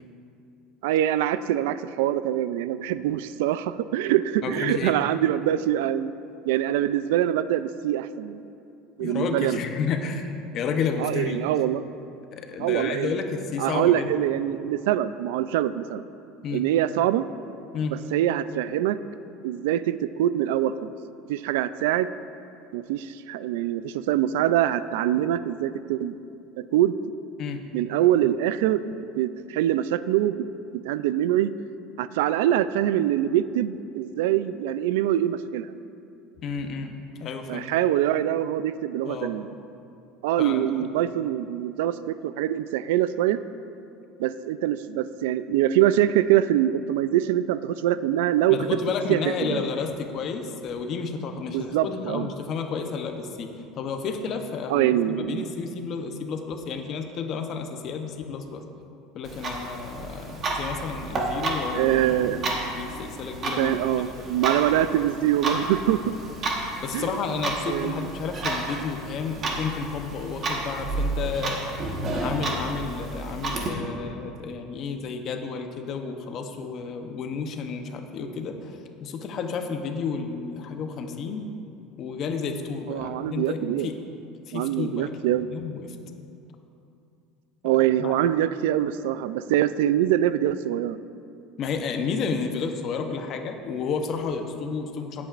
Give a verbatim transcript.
اي انا عكس انا عكس الحوار ده تماما، يعني انا ما بحبوش الصراحه. ما بتحبش ايه انا بقى؟ عندي مبدا شيء، يعني انا بالنسبه لي انا ببدا بالسي احسن يا بالنسبه لي راجل انا. يا راجل يا اه يعني اه مفتري. والله. اه ده عايز اقول والله. لك السي هقول صعبه لك جدا. يعني لسبب، ما هو السبب لسبب ان امم هي صعبه، بس امم هي هتفهمك ازاي تكتب كود من الاول خالص. مفيش حاجه هتساعد، مفيش ح- يعني مفيش وسائل مساعده هتعلمك ازاي تكتب كود من امم الاول للاخر، بتحل مشاكله، بتهندل ميموري. هت على الاقل هتفهم اللي اللي بيكتب ازاي، يعني ايه ميموري، ايه مشاكلها. امم ايوه فهمت. هيحاول يراعي ده وهو بيكتب بلغه تانيه. اه اه ال- ف البايثون والجافا سكريبت والحاجات دي مسهله شويه، بس انت مش بس يعني بيبقى في مشاكل كده في الاوبتمايزيشن انت ما بتاخدش بالك منها ما لو تاخدش كتبت بالك بالسي منها الا لو هتفهمها. درست كويس، آه، ودي مش هتاخد مش بالظبط هتاخدها او مش اه. تفهمها كويس الا بالسي. طب هو في اختلاف آه، اه هندسي ما بين يعني السي وسي بلس سي بلس بلس؟ يعني في ناس بتبدا مثلا اساسيات بسي بلس بلس، يقول لك انا زي مثلا زيرو، آه آه، دي سلسله كبيره فاهم منهم اه. كده. ما انا بدات بالزيرو برضه. بس الصراحه انا وصلت لحد مش عارف الفيديو كام، كنت مطبق واخد بقى، عارف انت، عامل عامل عامل آه، يعني ايه زي جدول كده وخلاص، و- ونوشن ومش عارف ايه وكده. وصلت لحد مش عارف الفيديو الحاجه وخمسين، وجالي زي فطور بقى، هو عارف عامل انت، فيديوهات كتير، في في عامل فطور بقى فيديوهات كده، كتير أوي. فاهم؟ وقفت. هو يعني هو عامل فيديوهات كتير قوي الصراحه، بس هي بس هي الميزه ان هي فيديوهات صغيره. ما هي الميزه ان الفيديوهات صغيره كل حاجه، وهو بصراحه اسلوبه اسلوبه شرح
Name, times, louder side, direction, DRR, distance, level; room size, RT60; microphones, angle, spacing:
voice 1, 0.8-6.1 6.5-8.4 9.0-9.6 11.0-11.8 12.6-13.2 13.6-16.0 16.5-17.3 18.1-19.0 19.4-20.9 21.3-22.1 22.7-26.1 26.7-26.9 27.7-30.4 30.8-31.5 32.0-35.7 37.5-39.5 40.2-43.4 44.2-48.6 49.1-49.6 51.5-52.3 54.7-55.5 61.7-62.5 63.6-66.0 66.9-67.1 67.7-68.0 82.9-83.9 84.5-85.5 87.6-91.0, right 12 dB, 90° right, 14 dB, 0.3 m, -24 dB
voice 2, 4.4-4.9 9.0-11.4 12.3-14.3 16.4-16.6 17.7-17.9 27.4-27.6 36.4-36.9 37.2-37.7 39.0-39.3 40.4-40.7 48.5-58.6 59.1-62.0 62.7-63.8 64.1-64.2 66.6-71.9 72.2-81.4 82.0-83.9 84.5-86.0 87.6-88.1 91.6-95.3, left 5 dB, 40° left, 5 dB, 0.8 m, -31 dB
Clock, 59.2-73.7, right 2 dB, 30° right, 1.3 m, -31 dB
17.0 x 8.4 x 2.5 m, 2.6 s
cardioid pair, 160°, 0 cm